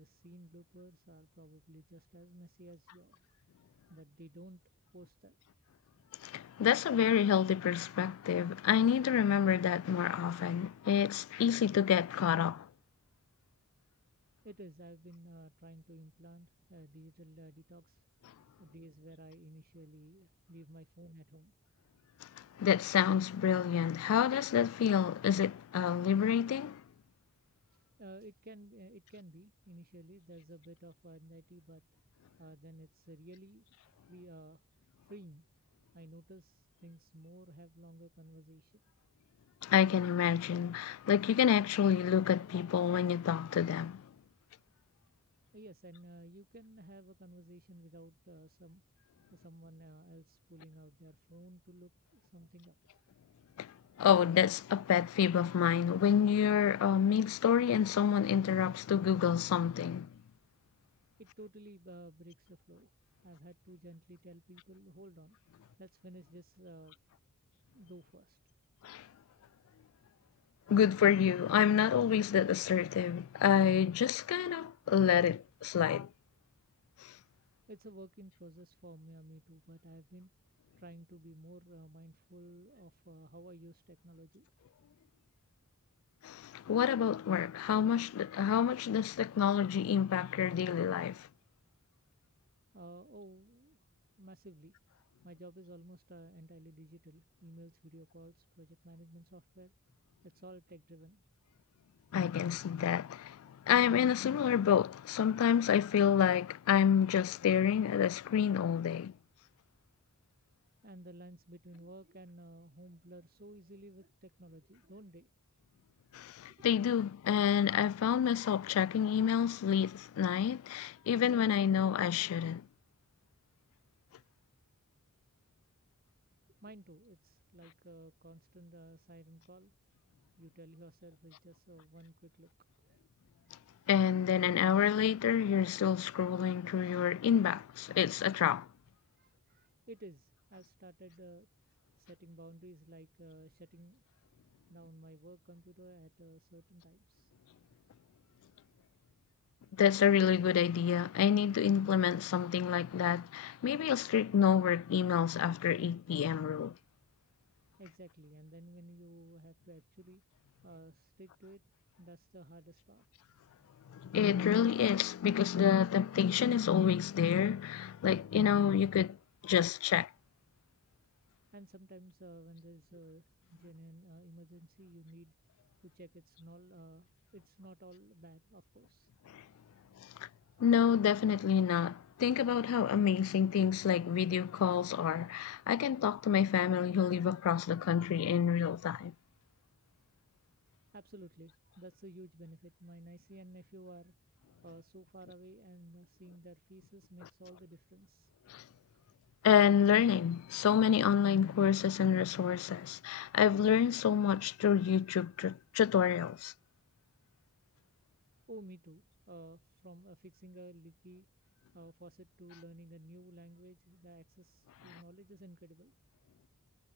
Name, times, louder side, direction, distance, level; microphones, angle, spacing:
voice 1, 0.0-3.2 3.9-4.6 4.9-5.4 14.4-18.0 18.6-21.5 27.7-31.8 32.4-33.7 34.1-34.6 35.0-35.5 35.9-38.8 45.5-48.8 49.3-52.7 61.2-62.9 63.2-65.4 65.8-67.0 67.7-68.4 77.7-80.3 80.7-84.5 92.7-93.9 94.2-94.8 95.2-99.7 100.2-101.2 110.8-115.3 116.1-116.7 126.5-129.9 130.4-132.5 132.8-133.0 133.4-133.7 139.2-141.5 142.0-144.0 144.7-147.3 157.8-160.2 160.6-161.6 162.0-163.0 171.5-175.3 175.8-179.1 179.7-179.8 180.5-180.6 190.9-194.1 194.6-198.3 198.9-199.0 208.4-211.3 211.7-215.9, right 1 dB, 40° right, 3.0 m, -54 dB
voice 2, 6.2-12.7 22.2-22.3 22.6-26.8 39.6-44.0 53.6-53.7 54.0-60.1 68.8-69.1 70.7-76.1 77.0-77.1 86.2-91.3 102.1-109.1 116.1-122.6 133.9-138.7 149.7-156.7 163.9-169.2 169.4-170.1 179.3-179.4 180.2-180.3 180.6-189.1 198.5-198.6 199.4-206.5, left 8 dB, 75° left, 0.3 m, -28 dB
head